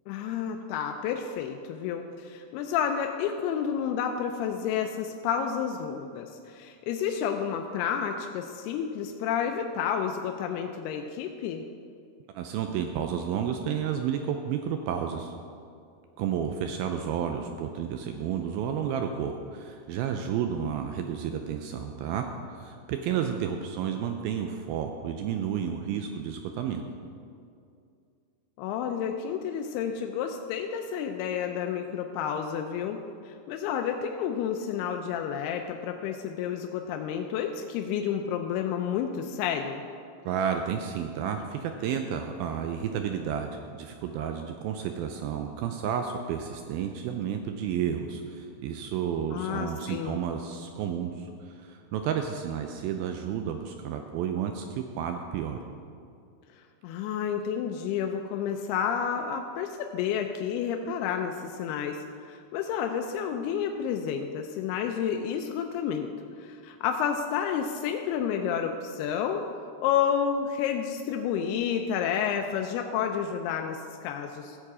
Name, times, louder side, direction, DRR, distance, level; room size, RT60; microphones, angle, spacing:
voice 1, 0.1-11.6 28.6-39.8 49.3-50.2 56.8-66.1 66.4-69.4 69.8-74.6, left 8 dB, 85° left, 4 dB, 2.5 m, -30 dB
voice 2, 12.4-15.4 16.2-26.8 40.3-55.6, right 8 dB, 80° right, 5 dB, 2.2 m, -31 dB
14.5 x 7.5 x 4.8 m, 2.4 s
omnidirectional pair, 4.6 m